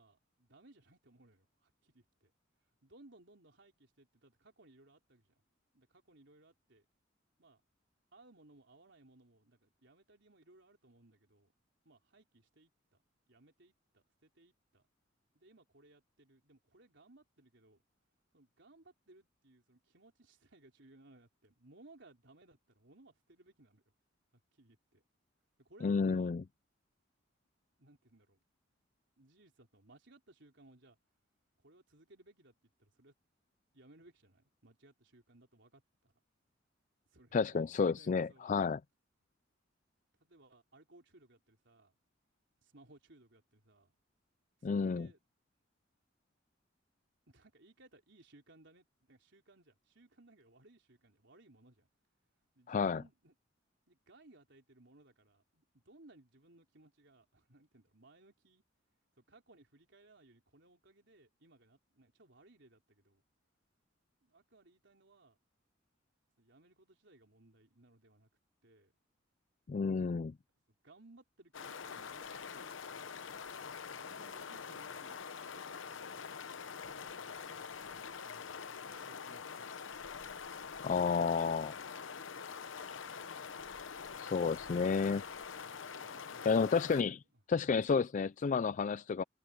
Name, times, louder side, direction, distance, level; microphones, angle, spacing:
voice 1, 0.0-2.3 2.8-5.3 5.7-6.8 7.4-7.6 8.1-11.5 11.8-13.0 13.3-14.8 15.3-17.8 18.3-23.8 24.3-25.0 25.6-26.3 27.8-28.4 29.2-31.0 31.6-33.1 33.7-36.1 37.1-37.6 38.0-38.6 40.2-41.9 42.6-43.9 44.6-45.2 47.3-51.9 52.5-53.3 53.9-58.6 59.2-63.2 64.2-65.4 66.4-68.3 68.6-68.9 70.8-73.1 73.9-76.4 76.7-79.8 84.1-84.3 84.8-86.7 87.3-87.4, right 2 dB, 65° right, 4.3 m, -63 dB
voice 2, 25.8-26.4 37.3-38.8 44.6-45.1 52.7-53.0 69.7-70.3 80.8-81.7 84.2-85.2 86.5-87.2 87.5-89.2, left 5 dB, 40° left, 0.4 m, -31 dB
sound 1, 71.5-87.0, left 6 dB, 85° left, 0.8 m, -45 dB
head